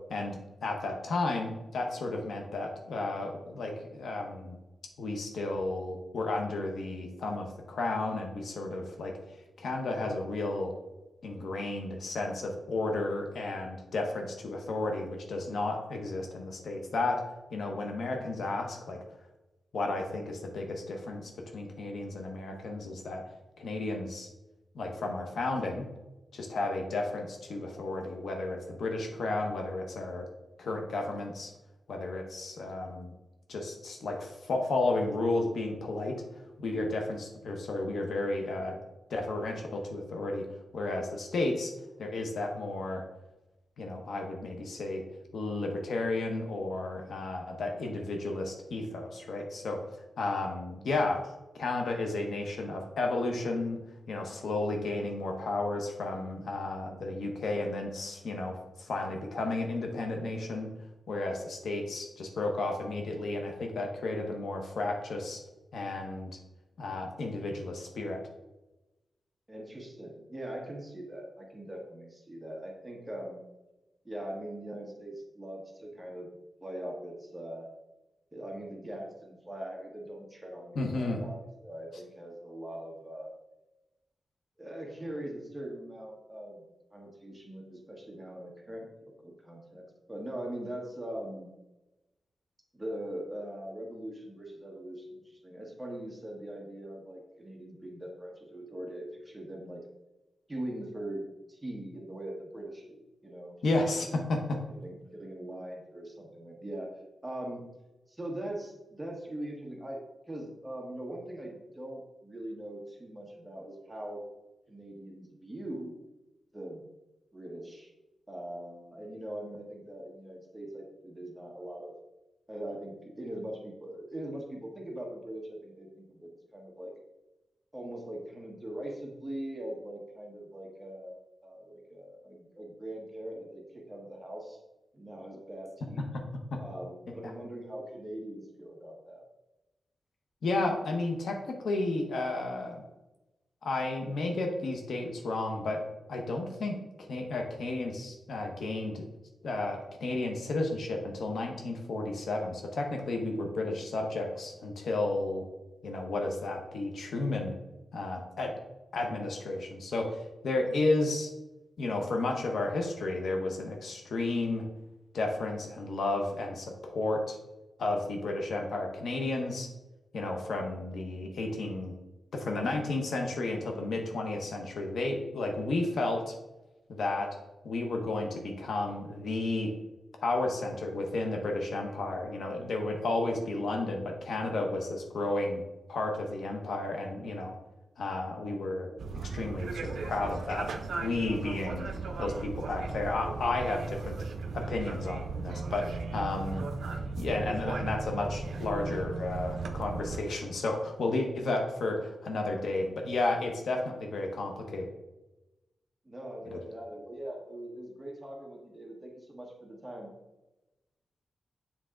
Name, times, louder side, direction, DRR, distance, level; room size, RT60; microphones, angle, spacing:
voice 1, 0.1-4.6 5.0-9.1 9.6-10.7 11.2-17.2 17.5-19.0 19.7-23.2 23.6-24.3 24.7-25.9 26.3-30.2 30.6-31.5 31.9-33.1 33.5-36.2 36.6-38.8 39.1-41.7 42.0-43.0 43.8-45.0 45.3-49.8 50.2-51.2 51.5-53.8 54.1-60.7 61.1-65.4 65.7-66.3 66.8-68.2 80.7-81.2 103.6-104.6 136.1-136.2 136.5-136.6 140.4-142.8 143.6-145.8 146.1-146.8 147.1-149.0 149.4-155.4 155.8-157.5 157.9-158.5 158.9-161.3 161.8-164.7 165.1-167.4 167.8-169.7 170.1-171.9 172.3-176.3 176.9-177.3 177.6-179.7 180.2-185.6 185.9-187.5 188.0-188.9 189.3-190.7 191.0-191.9 192.2-194.2 194.5-196.7 197.2-204.9 206.5-206.6, left 2 dB, 80° left, 3 dB, 0.9 m, -32 dB
voice 2, 69.5-73.4 74.0-76.3 76.6-77.7 78.3-83.3 84.6-86.6 86.9-89.8 90.1-91.5 92.7-99.8 100.5-103.5 103.8-104.2 104.8-106.9 107.2-107.7 108.1-110.0 110.3-114.2 114.7-116.0 116.5-116.8 117.3-117.9 118.3-121.9 122.5-126.9 127.7-134.6 134.9-136.0 136.6-139.2 206.0-210.1, right 1 dB, 15° right, -1 dB, 1.5 m, -41 dB
sound 1, 189.0-200.2, right 4 dB, 75° right, 0.5 m, -36 dB
7.3 x 3.5 x 3.7 m, 1.0 s
wide cardioid pair, 90°, 0 cm